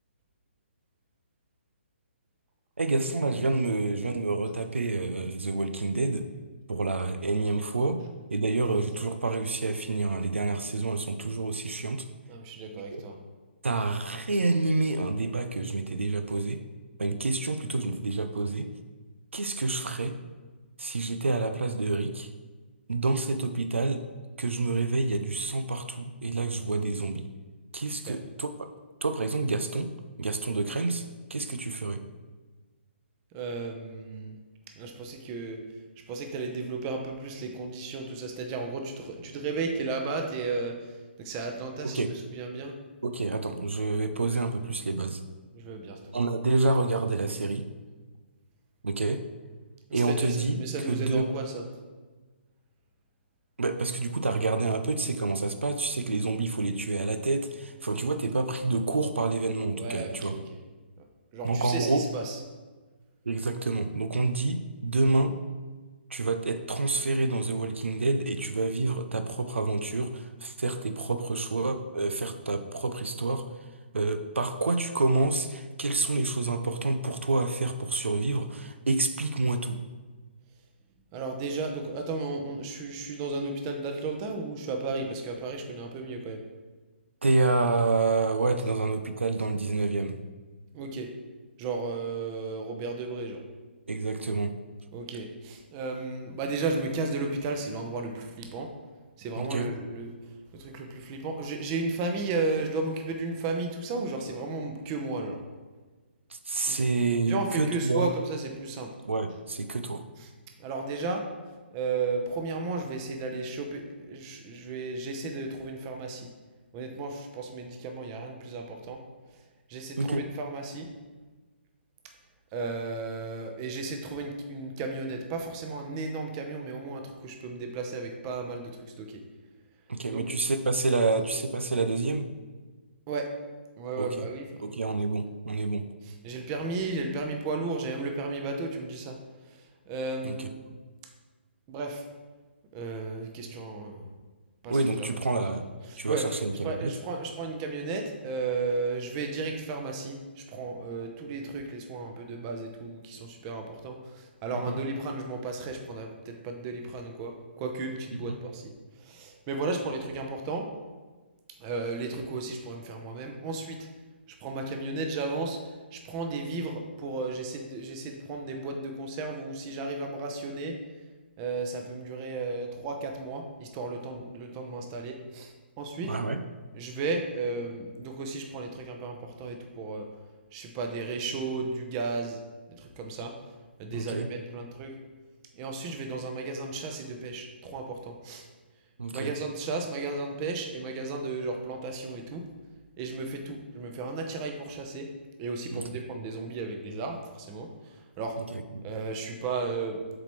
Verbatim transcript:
Hey Gaston, là, je viens de me, je viens de me retaper euh, The Walking Dead pour la énième fois. Et d'ailleurs, euh, j'ai toujours pas réussi à finir, hein. Les dernières saisons, elles sont toujours aussi chiantes. Non, mais je suis d'accord avec toi. T'as réanimé un débat que je m'étais déjà posé, enfin, une question plutôt que je m'étais déjà posée. Qu'est-ce que je ferais si j'étais à la place de Rick dans cet hôpital, que je me réveille, il y a du sang partout, et là que je vois des zombies? Qu'est-ce que... Ouais. Toi, par- toi, par exemple, Gaston, Gaston de Krems, qu'est-ce que tu ferais? Euh, là, je pensais que je pensais que tu allais développer un peu plus les conditions, tout ça. C'est-à-dire, en gros, tu te, tu te réveilles, t'es là-bas, t'es, euh, donc c'est à Atlanta, Ok, si je me souviens bien. ok, attends, je vais poser un peu plus les bases. Je veux bien, s'il te On plaît. a déjà regardé la série, ok? Et on te C'est-à-dire, ça- mais dit ça que nous aide en de... quoi, ça? Bah, parce que du coup, t'as regardé un peu, tu sais comment ça se passe, tu sais que les zombies, il faut les tuer à la tête. Enfin, tu vois, t'es pas pris de court par l'événement, en tout cas, Ouais, tu ok, vois. ok. Genre, tu Donc, en sais ce qui se gros, passe. exactement. Donc, on te dit, demain, tu vas être transféré dans The Walking Dead et tu vas vivre ta propre aventure, faire tes propres choix, euh, faire ta propre histoire. Euh, par quoi tu commences? Quelles sont les choses importantes pour toi à faire pour survivre? Explique-moi tout. Alors, déjà, donc, attends, mais on- on- je, suis je suis dans un hôpital d'Atlanta ou je suis à Paris? Parce qu'à Paris, je connais un peu mieux quand même. T'es à... Ouais, t'es dans un hôpital dans le dix-neuvième. Ok. Genre, euh, Robert Debré, genre. Exactement. Ok. Euh, bah déjà, je me casse de l'hôpital, c'est l'endroit le plus flippant. C'est vraiment Ok. le, le- le truc le plus flippant. J'ai j'ai une famille, euh, je dois m'occuper d'une famille, tout ça, ou genre c'est vraiment que moi, genre. Viens, on C'est que fait que soi, comme toi. ça c'est plus simple. Ouais, c'est que toi. Alors déjà, euh, premièrement, je vais essayer d'aller choper, je je vais, j'essaie de trouver une pharmacie. Honnêtement, je pense médicaments, il n'y a rien de plus important. J'essaie de Ok. trouver une pharmacie. Euh, et j'essaie de trouver une, une camionnette. Pas forcément un énorme camion, mais au moins un truc où je peux me déplacer avec pas mal de trucs stockés. Ok, mais Donc, tu sais passer la... tu sais passer la deuxième? ouais. Ouais, ouais, Ok. bah oui. Ok, on est bon. On est bon. J'ai le permis, j'ai le permis poids lourd, j'ai même le permis bateau, tu me dis ça. Euh, Ok. bref. Euh, question. Pas Oui, donc super. tu prends la... Tu vas Ouais, chercher une je prends, je camionnette. prends, je prends une camionnette, euh, je vais direct pharmacie, je prends euh, tous les trucs, les soins un peu de base et tout, qui sont super importants. Alors un Doliprane, je m'en passerai, je prendrai peut-être pas de Doliprane ou quoi, quoique une petite boîte par-ci. Mais voilà, je prends les trucs importants, euh, les trucs où aussi je pourrais me faire moi-même. Ensuite, je prends ma camionnette, j'avance, je prends des vivres pour, euh, j'essaie de, j'essaie de prendre des boîtes de conserve ou si j'arrive à me rationner, euh, ça peut me durer euh, trois quatre mois, histoire le temps, le temps de m'installer. Ensuite, Ouais, ouais. je vais. Euh, donc aussi, je prends les trucs un peu importants et tout pour, euh, je sais pas, des réchauds, du gaz, des trucs comme ça, euh, des Ok. allumettes, plein de trucs. Et ensuite, je vais dans un magasin de chasse et de pêche, trop important. Ok. Magasin de chasse, magasin de pêche et magasin de genre plantation et tout. Et je me fais tout. Je me fais un attirail pour chasser et aussi pour me Ok. défendre des zombies avec des armes, forcément. Alors, Ok. euh, je suis pas. euh,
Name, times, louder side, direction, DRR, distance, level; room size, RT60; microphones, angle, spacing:
voice 1, 2.8-6.3 6.7-8.0 8.3-12.1 12.7-13.0 13.6-16.6 17.0-18.7 19.3-20.2 20.8-22.3 22.9-24.1 24.4-27.3 27.7-28.5 29.0-29.9 30.2-32.0 41.8-42.1 43.0-45.2 46.1-47.7 48.8-49.2 49.9-51.3 53.6-60.4 61.4-62.1 63.3-65.4 66.1-73.4 73.9-79.8 87.2-90.2 93.9-94.6 99.4-99.7 106.3-108.1 109.0-110.0 120.0-120.2 129.9-132.3 134.0-134.3 134.6-135.9 140.2-140.8 144.7-145.7 146.0-147.0 154.5-154.8 158.3-158.4 176.1-176.4 183.9-184.3 189.0-189.3 195.7-196.0 198.4-198.8, right 3 dB, 90° right, 9 dB, 0.5 m, -28 dB
voice 2, 12.3-13.2 28.0-28.2 33.3-34.3 34.8-35.6 36.1-42.7 45.5-46.0 49.9-51.6 59.7-60.6 61.0-61.1 61.3-62.4 81.1-86.4 90.7-91.1 91.6-93.4 94.9-98.7 99.2-105.4 106.7-106.8 107.3-108.9 110.2-110.3 110.6-111.3 111.7-116.3 116.7-119.0 119.7-120.9 122.5-129.2 130.1-130.2 133.1-133.3 133.8-134.6 136.0-139.2 139.5-140.7 141.7-142.0 142.7-144.1 144.6-145.1 145.9-146.3 146.6-158.7 159.0-160.7 161.6-163.9 164.4-165.6 165.9-170.8 171.4-176.1 176.7-180.1 180.5-182.4 182.7-183.3 183.8-184.9 185.5-188.5 189.1-192.4 193.0-195.1 195.4-198.4 198.8-200.0, right 3 dB, 25° right, 3 dB, 0.7 m, -34 dB
7.5 x 4.1 x 3.1 m, 1.3 s
figure-of-eight pair, 140°, 6 cm